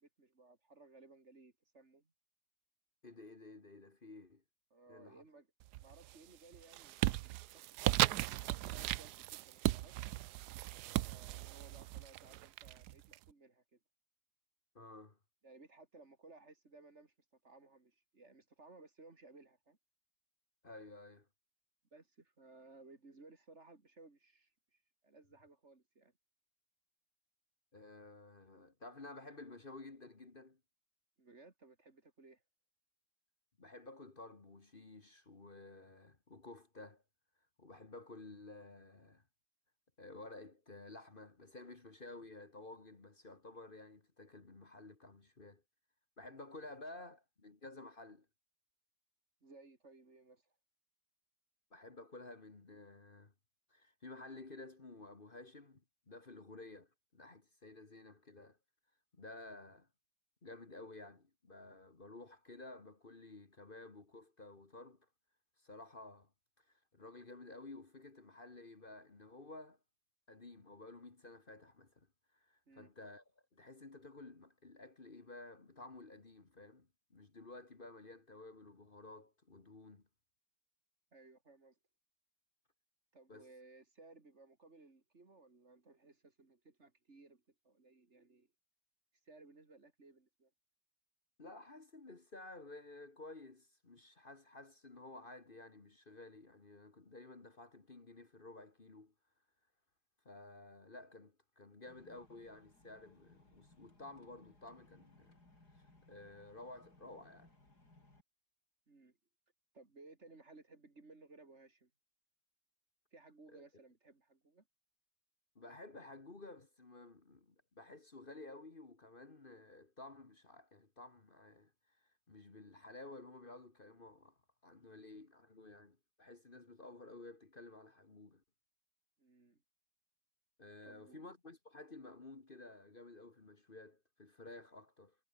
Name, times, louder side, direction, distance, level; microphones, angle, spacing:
voice 1, 0.0-2.1 4.7-5.5 5.8-10.0 11.0-13.8 15.4-17.1 17.4-19.8 21.9-26.1 31.2-32.4 46.3-46.5 49.4-50.5 72.7-72.9 81.1-81.8 83.1-88.5 89.2-90.5 108.9-109.2 109.7-111.9 113.1-114.6 129.2-129.6 130.8-131.3, right 3 dB, 45° right, 2.9 m, -60 dB
voice 2, 3.0-4.4 4.9-5.2 14.7-15.2 20.6-21.3 27.7-30.6 33.6-37.0 37.6-39.2 40.0-45.6 46.2-48.3 51.7-53.3 53.7-58.6 59.1-59.9 60.4-65.1 65.6-66.3 66.6-69.8 70.3-72.1 72.3-73.2 73.5-80.0 83.3-83.5 91.4-99.1 100.3-105.3 105.7-107.5 113.5-113.6 115.6-121.7 122.0-128.4 130.6-135.2, left 2 dB, 35° left, 2.0 m, -53 dB
sound 1, 5.7-6.1 6.5-13.1, right 15 dB, 85° right, 1.2 m, -36 dB
sound 2, 101.9-108.2, left 2 dB, 90° left, 7.2 m, -65 dB
omnidirectional pair, 1.7 m